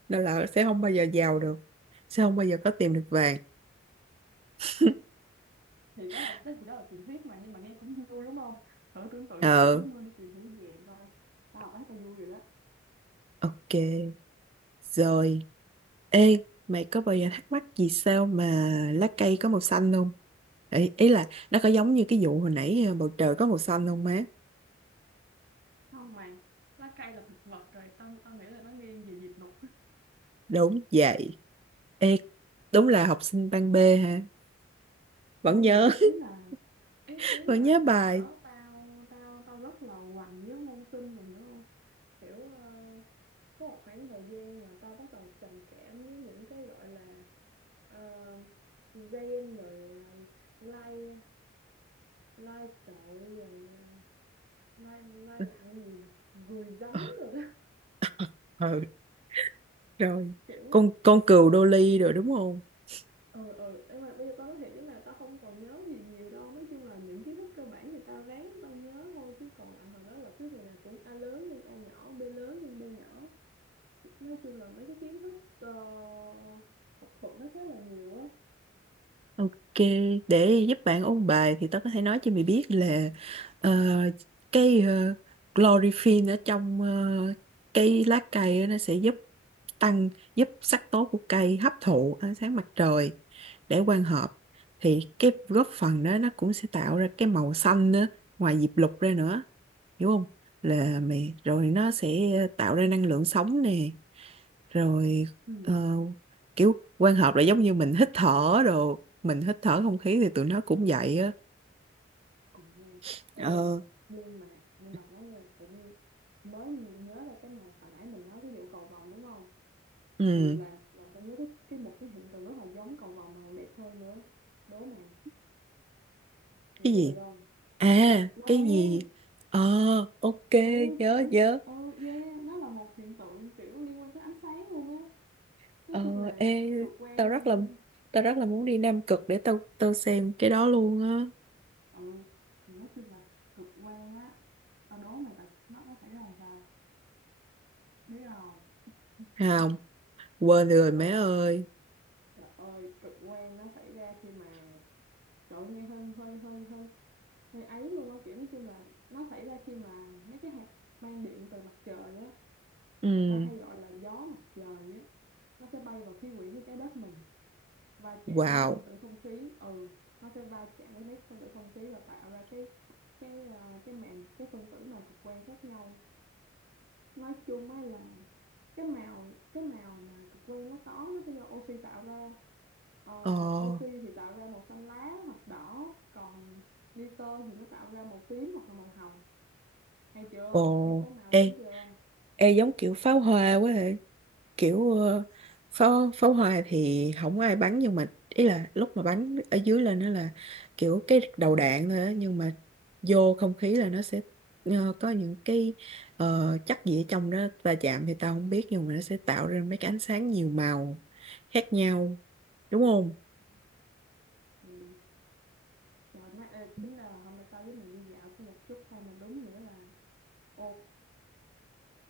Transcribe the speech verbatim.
nên là sẽ không bao giờ giàu được, sẽ không bao giờ có tìm được vàng. Thì đó là, đó chỉ đó là truyền thuyết mà, nhưng mà nghe cũng vui đúng không? Thử tưởng tượng ờ chúng đi tìm hiểu về thôi, tao thấy tao vui rồi đó. Ok rồi. Ê mày có bao giờ thắc mắc vì sao mà lá cây có màu xanh không? Ý, ý là nó có giống như cái vụ hồi nãy bầu trời có màu xanh không má? Không mày, lá cây là thực vật rồi, tao tao nghĩ là nó nghiêng về diệp lục. Đúng vậy. Ê, đúng là học sinh ban B ha, vẫn nhớ. Ý là, ý, ý vẫn là nhớ hồi bài. đó tao tao tao rất là hoành với môn sinh mình đúng không? Kiểu uh, có một khoảng thời gian mà tao bắt đầu trầm cảm với những cái gọi là uh, gen rồi like like tội rồi like like nặng gì gùi giấm rồi đó. Ừ rồi, kiểu con con cừu Dolly rồi đúng không? ừ ừ nhưng mà bây giờ tao nói thiệt là tao không còn nhớ gì nhiều đâu, nói chung là những kiến thức cơ bản thì tao ráng tao nhớ thôi, chứ còn lại hồi đó là cứ ngày nào cũng A lớn nhân A nhỏ, B lớn nhân B nhỏ, nói chung là mấy cái kiến thức uh, học thuật nó khá là nhiều á. Ok, để giúp bạn ôn bài thì tớ có thể nói cho mày biết là ờ, cái uh, chlorophyll ở trong ờ, cái lá cây á, nó sẽ giúp tăng giúp sắc tố của cây hấp thụ ánh sáng mặt trời để quang hợp, thì cái góp phần đó nó cũng sẽ tạo ra cái màu xanh nữa, ngoài diệp lục ra nữa, hiểu không? Là mày rồi nó sẽ tạo ra năng lượng sống nè, rồi Ừ. ờ, kiểu quang hợp là giống như mình hít thở, rồi mình hít thở không khí thì tụi nó cũng vậy á. Ồ, ê, ờ nhưng mà nhưng mà nói nghe tự nhiên mới nhớ ra cái mà hồi nãy mình nói cái vụ cầu vồng đúng không? Thì ừ là là tao nhớ cái cái một cái hiện tượng rất là giống cầu vồng mà đẹp hơn nữa. Đố mày, mày cái biết gì? rồi không? À cái gì? Loe. ờ ok, Ừ, nhớ đúng. nhớ. Ừ, yeah, nó là một hiện tượng kiểu liên quan tới ánh sáng luôn á. Nói chung ờ là Ê, cực tao quan. rất là tao rất là muốn đi Nam Cực để tao tao xem cái đó luôn á. Ừ, thì nói chung là cực quan á. Tao đố mày là nó có xảy ra làm sao? Biết không? Không, quên rồi mẹ Trời, ơi. trời ơi, cực quan nó xảy ra khi mà trời ơi, nghe hơi hơi hơi hơi hơi ấy luôn á, kiểu nói chung là nó xảy ra khi mà mấy cái hạt mang điện từ mặt trời á, người ta ừ hay gọi là gió mặt trời á, nó sẽ bay vào khí quyển của trái đất mình, va chạm với phân wow. tử không khí. Ừ, nó sẽ va chạm với mấy phân tử không khí và tạo ra cái cái ờ, cái màng cái phân tử màu cực quang khác nhau. Nói chung á là cái màu cái màu mà cực quang nó có nó sẽ do oxy tạo ra. ờ, ờ Oxy thì tạo ra màu xanh lá hoặc đỏ, còn nitơ thì nó tạo ra màu tím hoặc là màu hồng. Hay chưa, thấy Ồ, cái nào ê, đúng chưa? ê giống kiểu pháo hoa quá hả? Kiểu ờ, pháo pháo hoa thì không có ai bắn, nhưng mà ý là lúc mà bắn ở dưới lên nó là kiểu cái đầu đạn thôi á, nhưng mà vô không khí là nó sẽ ờ, có những cái ờ, chất gì ở trong đó va chạm thì tao không biết, nhưng mà nó sẽ tạo ra mấy cái ánh sáng nhiều màu khác nhau, đúng không? Ừ. Rồi má ê, tính là hôm nay tao với mày đi dạo có một chút thôi mà đúng nghĩa là ô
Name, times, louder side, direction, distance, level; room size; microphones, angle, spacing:
voice 1, 0.1-1.6 2.1-3.4 4.6-5.0 6.1-6.3 9.4-9.8 13.4-14.1 14.9-15.4 16.1-16.4 16.7-20.1 20.7-24.3 30.5-31.3 32.0-32.2 32.7-34.3 35.4-36.1 37.2-38.3 55.4-55.5 56.9-57.1 58.0-58.3 58.6-58.9 59.3-59.5 60.0-60.3 60.7-62.6 62.9-63.0 79.4-84.1 84.5-85.2 85.6-87.4 87.7-89.2 89.8-94.3 94.8-98.1 98.4-99.4 100.0-100.3 100.6-104.3 104.7-105.3 105.7-106.1 106.6-109.0 109.2-111.3 113.0-113.8 120.2-120.6 126.8-127.1 127.8-129.0 129.5-131.6 135.9-136.9 137.2-137.7 138.1-141.3 149.4-149.8 150.4-151.7 163.0-163.5 168.3-168.8 183.2-183.8 190.5-191.1 191.3-191.5 192.4-194.0 194.6-195.2 195.7-198.1 198.4-202.6 203.0-204.2 204.7-212.2 212.7-213.2 216.8-216.9, right 3 dB, 30° right, 0.4 m, -25 dB
voice 2, 6.0-11.1 11.5-12.4 25.9-26.4 26.8-29.7 35.4-36.5 37.1-41.7 42.2-43.0 43.6-47.3 47.9-48.5 48.9-50.3 50.6-51.2 52.4-54.0 54.8-57.5 60.5-60.8 63.3-73.3 74.2-76.6 77.0-78.4 105.5-105.8 112.5-113.0 113.3-113.7 114.1-116.0 116.4-119.5 120.3-124.2 124.7-125.2 126.8-127.4 128.0-129.0 130.6-131.4 131.7-135.1 135.9-136.5 136.8-137.8 141.9-142.3 142.7-143.2 143.5-144.4 144.9-146.6 148.1-148.6 149.2-149.8 151.0-151.1 152.4-154.8 155.5-156.9 157.5-160.7 161.0-162.4 163.1-165.1 165.6-167.3 168.0-172.7 173.2-176.0 177.2-178.3 178.8-182.4 183.1-186.6 186.9-189.2 190.1-192.0 213.5-213.6 214.6-215.0 216.1-219.9 220.6-220.7, right 1 dB, 50° right, 1.5 m, -45 dB
6.7 x 5.9 x 5.9 m
head